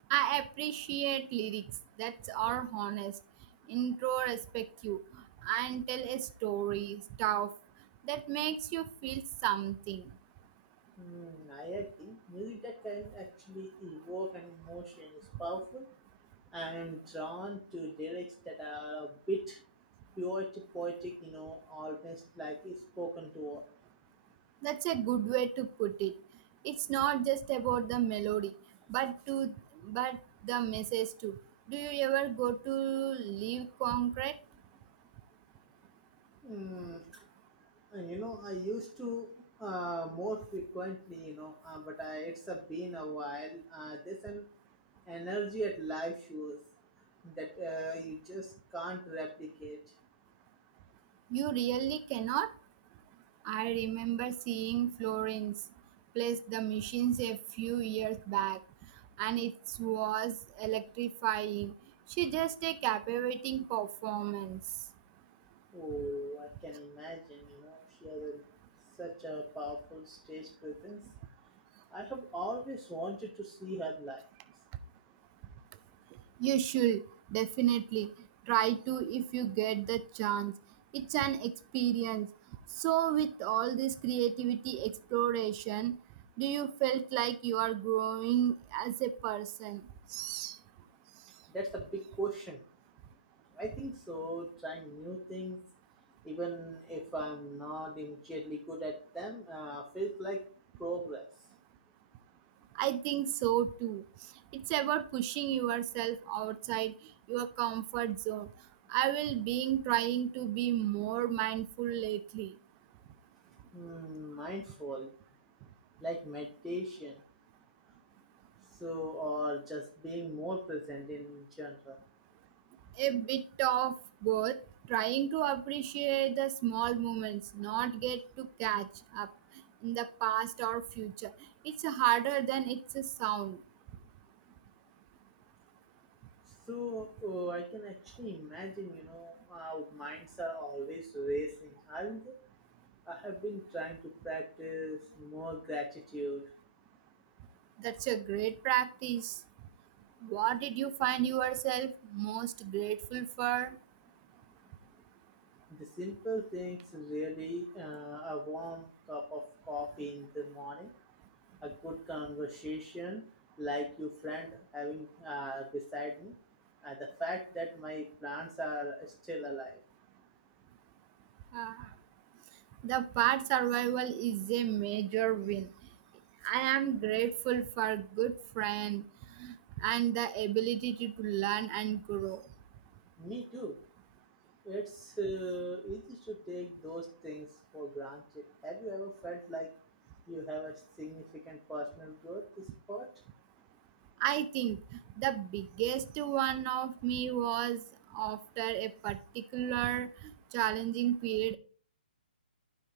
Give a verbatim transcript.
I appreciate lyrics that are honest, introspective, and tell a story, stuff that makes you feel something. Hmm, I agree. Music that can actually evoke an emotion is powerful. I am drawn to lyrics that are a bit poetic, poetic, you know, almost like it's spoken to word. That's a good way to put it. It's not just about the melody, but to but the message too. Do you ever go to live concrete? Hmm, and, you know, I used to uh, more frequently, you know, uh, but I, it's a been a while. Uh, there's an energy at live shows that uh, you just can't replicate. You really cannot? I remember seeing Florence place the machines a few years back and it was electrifying. She just a captivating performance. Oh, I can imagine, you know, she has a, such a powerful stage presence. I have always wanted to see her live. You should definitely try to if you get the chance. It's an experience. So with all this creativity exploration, do you felt like you are growing as a person? That's a big question. I think so. Trying new things, even if I'm not immediately good at them, uh, feels like progress. I think so too. It's about pushing yourself outside your comfort zone. I will being trying to be more mindful lately. Hmm, mindful, like meditation, so or just being more present in general. A bit of both, trying to appreciate the small moments, not get to catch up in the past or future. It's harder than it's a sound. So uh, I can actually imagine, you know, our minds are always racing, aren't they? I have been trying to practice more gratitude. That's a great practice. What did you find yourself most grateful for? The simple things really, uh, a warm cup of coffee in the morning, a good conversation like your friend having uh, beside me, and the fact that my plants are still alive. Ah, the part survival is a major win. I am grateful for good friend and the ability to to learn and grow. Me too. It's uh, easy to take those things for granted. Have you ever felt like you have a significant personal growth spot? I think the biggest one of me was after a particular challenging period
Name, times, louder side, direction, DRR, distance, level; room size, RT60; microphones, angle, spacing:
voice 1, 0.1-1.6 2.0-3.1 3.7-5.0 5.4-7.5 8.0-10.1 24.6-26.1 26.6-28.5 28.9-29.5 29.8-30.2 30.4-31.3 31.7-34.4 51.3-52.5 53.4-55.5 56.1-58.6 59.2-61.7 62.2-64.6 76.4-77.0 77.3-78.1 78.5-80.5 80.9-82.3 82.8-86.0 86.4-89.8 90.1-90.6 102.7-104.0 104.5-106.9 107.3-108.5 108.9-112.5 123.0-124.6 124.9-128.9 129.1-129.3 129.8-131.3 131.6-133.6 147.8-149.4 150.2-153.8 171.5-171.9 172.8-175.7 176.4-179.0 179.4-182.4 194.2-194.8 195.2-197.8 198.1-201.6, right 13 dB, 25° right, 13 dB, 0.4 m, -32 dB
voice 2, 11.0-15.9 16.5-19.6 20.2-23.6 36.4-37.3 37.9-39.3 39.6-44.4 45.1-46.6 47.2-49.8 65.7-68.4 69.0-71.0 71.9-74.2 91.5-92.6 93.5-95.6 96.2-100.4 100.8-101.3 113.7-115.1 116.0-117.2 118.8-122.0 136.7-142.4 143.1-144.0 144.2-146.4 155.8-160.9 161.6-163.2 163.6-166.3 166.8-169.8 183.2-183.7 184.6-187.5 187.7-189.7 190.3-193.1, right 1 dB, ahead, -4 dB, 0.9 m, -40 dB
11.0 x 5.7 x 2.8 m, 0.41 s
hypercardioid pair, 145°, 5 cm